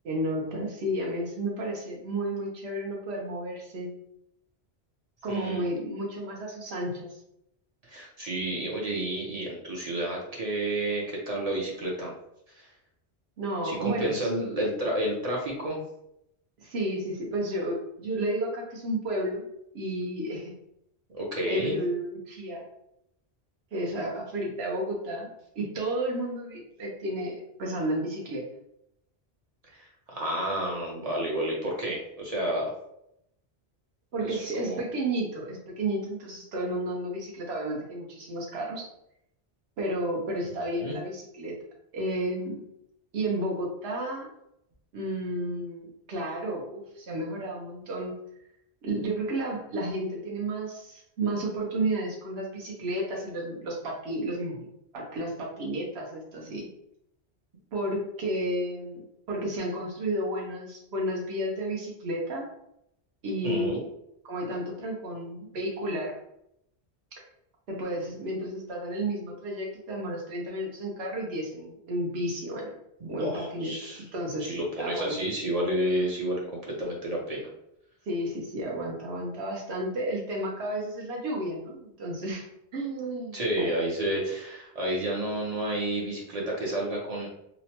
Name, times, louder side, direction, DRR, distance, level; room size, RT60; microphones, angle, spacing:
voice 1, 0.0-3.9 5.2-7.2 13.4-14.3 16.6-19.5 19.7-20.5 21.5-22.6 23.7-25.3 25.6-28.4 34.1-38.9 39.8-41.6 41.9-42.6 43.1-44.3 44.9-48.2 48.8-54.6 54.9-56.7 57.7-59.0 59.3-62.5 63.2-63.8 64.2-66.2 67.1-67.2 67.7-72.8 73.1-73.7 74.1-75.2 78.1-82.5 82.7-83.7, right 1 dB, 75° right, -2 dB, 1.0 m, -32 dB
voice 2, 5.3-5.7 7.8-12.1 12.6-12.7 13.6-15.8 21.1-21.8 29.7-32.7 34.2-34.8 40.7-41.0 63.4-63.8 73.0-74.0 74.4-77.5 83.3-87.3, right 1 dB, 45° right, -3 dB, 0.6 m, -30 dB
2.9 x 2.1 x 2.8 m, 0.78 s
omnidirectional pair, 1.1 m